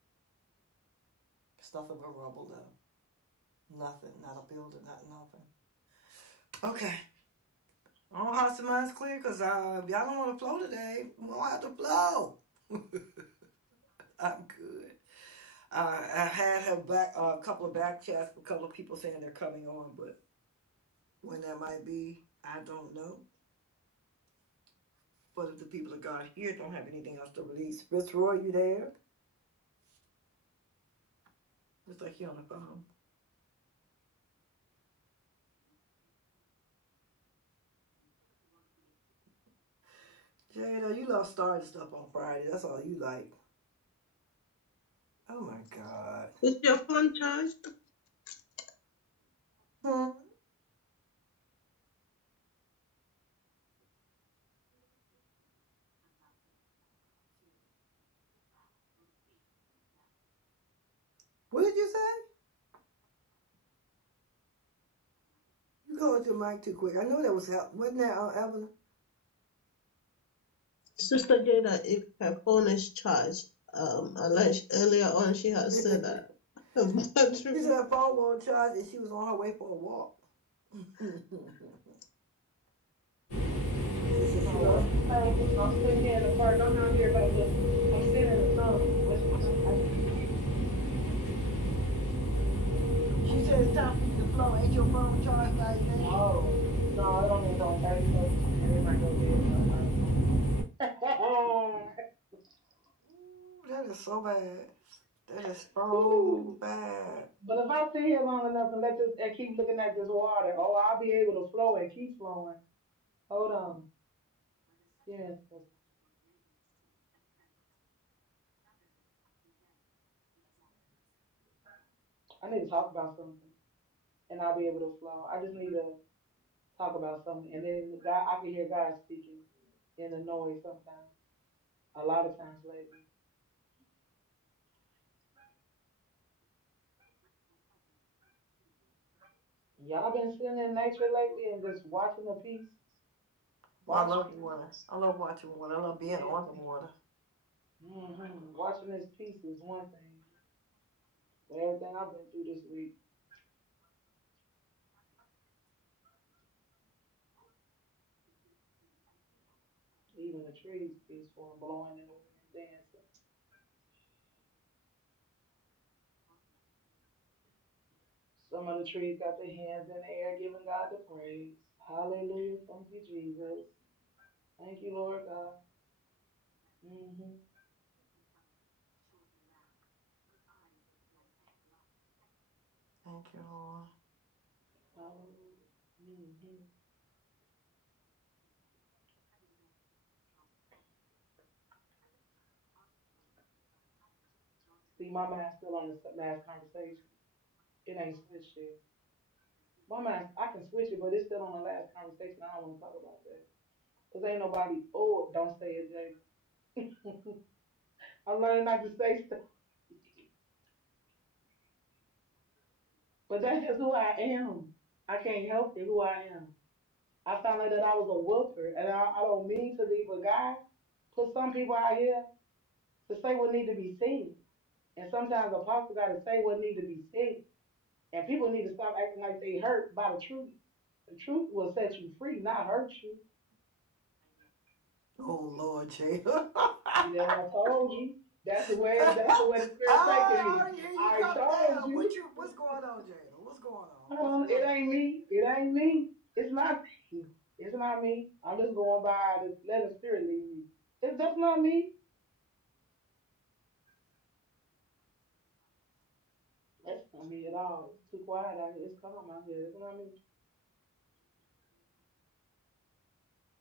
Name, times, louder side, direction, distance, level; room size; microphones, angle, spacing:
voice 1, 1.7-2.7 3.7-5.4 6.1-6.3 6.6-7.0 8.1-12.3 12.7-12.8 14.2-20.1 21.2-22.2 22.4-23.2 25.4-28.9 32.0-32.8 40.0-40.1 40.5-43.3 45.3-46.3 49.8-50.2 61.5-62.2 65.9-68.7 75.7-76.2 77.5-80.1 80.7-81.8 84.2-84.8 90.2-90.3 93.2-96.2 103.1-104.7 105.3-107.2 143.9-146.9 183.1-183.9 235.2-237.4 237.6-237.7 238.5-239.5 239.9-244.9, right 3 dB, 80° right, 0.5 m, -33 dB
voice 2, 46.4-47.5 71.0-73.4 73.7-76.2 76.8-77.7, left 5 dB, 75° left, 0.4 m, -27 dB
sound 1, 83.3-100.6, equal, 90° left, 1.0 m, -28 dB
voice 3, 84.4-87.5 87.9-90.1 95.9-96.6 96.8-98.3 98.5-100.1 100.8-101.9 105.4-105.6 105.9-106.5 107.4-112.6 113.3-113.8 115.1-115.6 121.7-121.8 122.4-123.3 124.3-125.9 126.8-129.4 130.0-131.1 131.9-132.8 139.8-142.6 143.9-144.1 146.1-146.3 147.8-150.2 151.5-152.9 160.1-162.2 162.5-162.8 168.5-171.5 171.8-173.6 174.6-175.6 176.8-177.4 185.0-185.4 186.0-186.6 195.0-196.9 197.9-198.7 199.9-203.4 204.1-206.1 207.0-207.3 208.0-209.2 213.3-214.7 215.1-216.5 217.3-220.6 221.2-222.3 223.2-224.3 225.0-227.4 228.1-230.5 231.1-233.2 237.0-238.1 238.4-240.6 241.0-242.1 242.4-242.5 244.1-246.1 246.4-247.3 247.6-250.6 251.0-251.9 256.8-260.1, right 2 dB, 20° right, 0.5 m, -33 dB
2.2 x 2.0 x 2.7 m
head